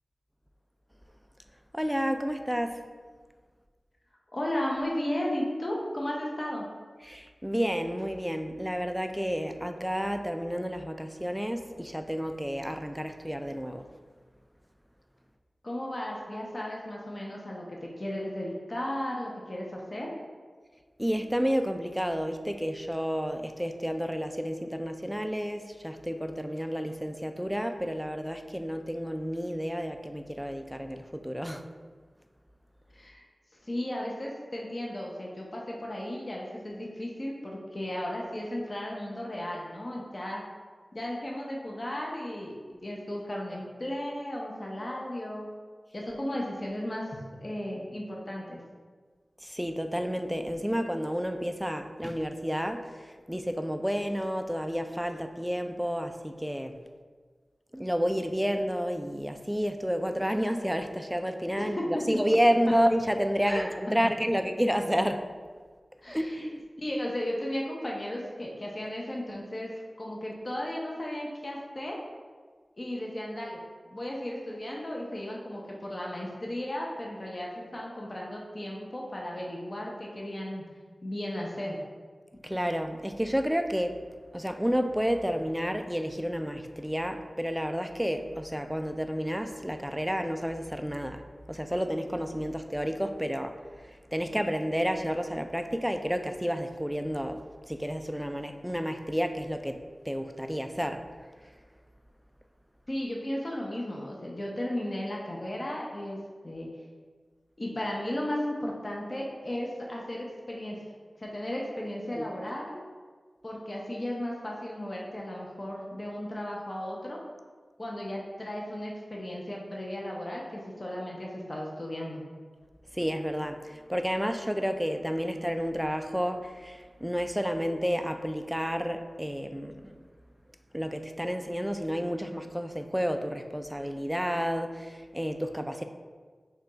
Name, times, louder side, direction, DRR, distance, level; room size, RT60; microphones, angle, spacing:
voice 1, 1.7-2.8 7.0-13.9 21.0-31.6 49.4-56.8 57.7-65.3 66.1-66.7 82.4-84.0 84.3-101.1 112.1-112.3 122.9-130.0 130.7-135.8, equal, 5° right, 7 dB, 0.3 m, -30 dB
voice 2, 4.3-6.7 15.6-20.1 32.9-33.2 33.6-40.4 40.9-42.5 42.8-45.5 45.9-47.1 47.4-48.6 61.5-61.8 63.4-63.6 66.0-66.5 66.8-69.7 70.0-72.0 72.8-73.6 73.9-80.6 81.0-81.8 102.9-106.7 107.6-110.8 111.2-112.8 113.4-117.2 117.8-122.3, left 1 dB, 40° left, -2 dB, 0.7 m, -35 dB
5.7 x 2.3 x 3.8 m, 1.5 s
wide cardioid pair, 65°, 0 cm